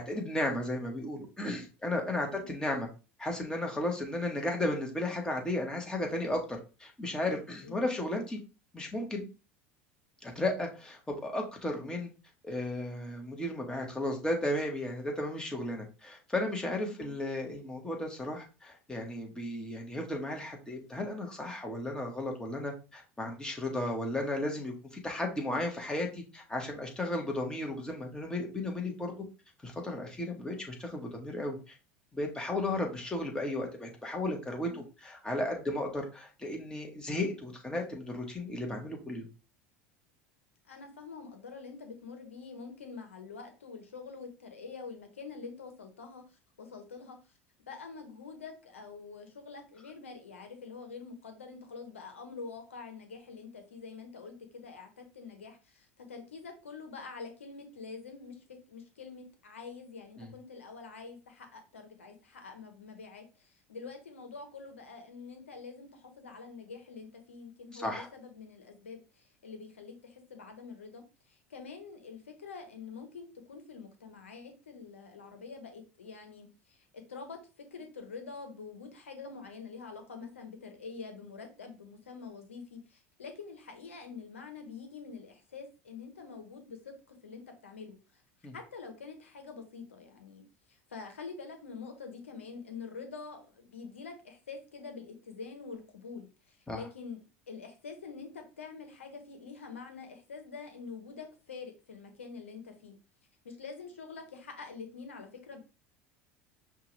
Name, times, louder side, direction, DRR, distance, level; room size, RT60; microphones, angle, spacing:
voice 1, 0.0-2.9 3.2-8.4 8.7-9.3 10.2-12.1 12.4-29.1 29.6-31.8 32.1-39.3 60.2-60.3 67.7-68.1 88.4-88.5 96.7-96.8, left 1 dB, 10° left, 1 dB, 1.6 m, -34 dB
voice 2, 40.7-47.2 47.7-88.2 88.5-90.4 90.7-97.2 97.5-103.0 103.4-105.6, left 5 dB, 90° left, 5 dB, 1.0 m, -46 dB
5.5 x 2.7 x 3.3 m, 0.32 s
hypercardioid pair, 80°, 7 cm